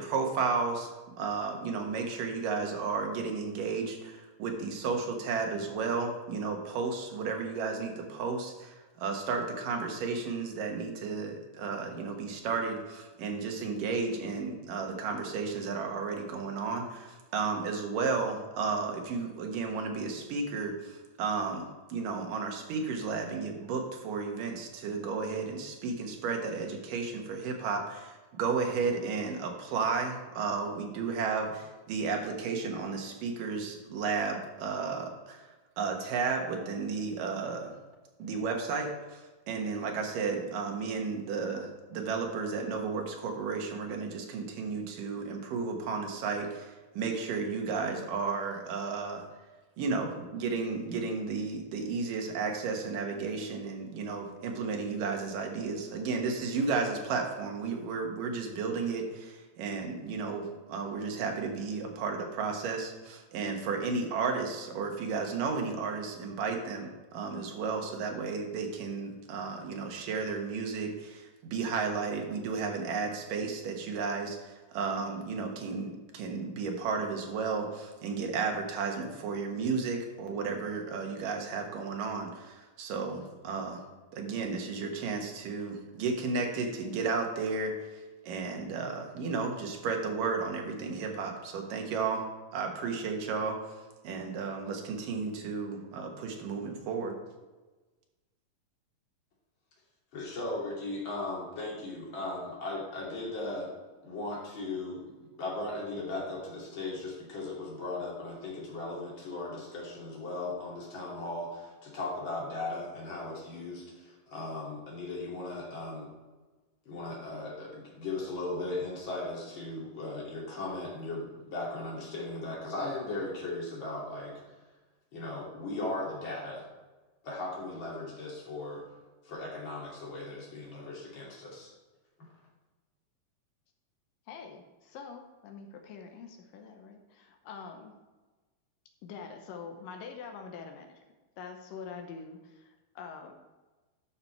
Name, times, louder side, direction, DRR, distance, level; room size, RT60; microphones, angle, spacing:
voice 1, 0.0-37.7 38.2-49.3 49.8-83.8 84.1-92.3 92.5-97.2, right 4 dB, 75° right, 2 dB, 2.9 m, -33 dB
voice 2, 100.1-103.7 104.0-105.0 105.4-116.1 116.8-124.4 125.1-126.7 127.2-128.8 129.2-131.7, left 2 dB, 35° left, -4 dB, 3.1 m, -37 dB
voice 3, 134.3-137.9 139.0-141.0 141.4-143.3, left 5 dB, 80° left, 4 dB, 2.5 m, -45 dB
11.5 x 5.8 x 4.5 m, 1.2 s
omnidirectional pair, 3.9 m